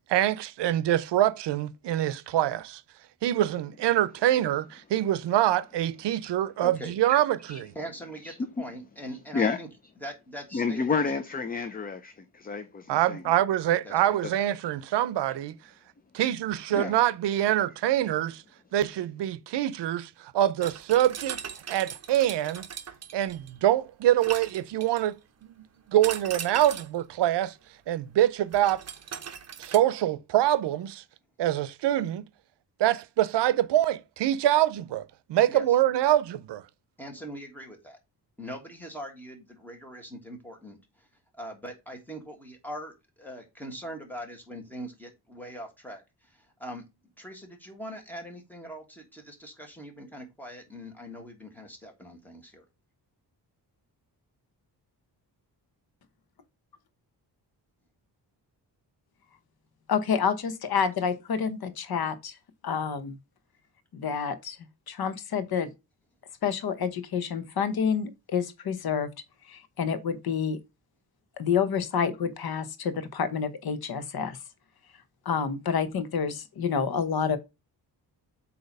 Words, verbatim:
angst and disruption in his class. He was an entertainer. He was not a teacher of okay. geometry. Hanson, we get the point, and and yeah. I think that that's. And you weren't answering Andrew actually, because I was. I, I was a, I was answering somebody. Teachers should yeah. not be entertainers. They should be teachers of the subject at hand, and don't get away. If you want to go into an algebra class and bitch about social problems as a student, that's beside the point. Teach algebra. Make yes. them learn algebra. Hanson, we agree with that. Nobody has argued that rigor isn't important, uh, but I think what we are uh, concerned about is when things get way off track. Um, Teresa, did you want to add anything at all to, to this discussion? You've been kind of quiet, and I know we've been kind of stepping on things here. Okay, I'll just add that I put in the chat um, that Trump said that special education funding is preserved, and it would be, the oversight would pass to the Department of H S S. Um, but I think there's, you know, a lot of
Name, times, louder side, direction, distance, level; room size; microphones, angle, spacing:
voice 1, 0.1-2.8 3.2-7.7 12.9-15.6 16.1-18.4 18.7-21.4 21.7-22.7 23.1-25.2 25.4-25.5 25.9-27.5 27.9-28.8 29.6-31.0 31.4-32.2 32.8-36.6, right 12 dB, 90° right, 0.6 m, -25 dB
voice 2, 6.6-6.9 7.7-9.7 10.0-11.2 13.8-14.1 16.7-16.9 35.5-35.8 37.0-38.0 38.4-41.1 41.3-46.8 47.2-52.6, equal, 5° left, 1.5 m, -42 dB
voice 3, 10.5-13.2 16.7-16.9, left 5 dB, 25° left, 0.4 m, -29 dB
sound 1, 20.6-23.6 24.2-25.2 26.0-27.0 28.5-29.8, right 7 dB, 40° right, 0.7 m, -39 dB
voice 4, 59.9-62.3 62.6-63.2 63.9-64.6 64.9-65.7 66.4-69.1 69.5-70.6 71.4-74.4 75.2-77.4, left 6 dB, 65° left, 1.0 m, -28 dB
8.1 x 2.9 x 5.2 m
wide cardioid pair, 165°, 40 cm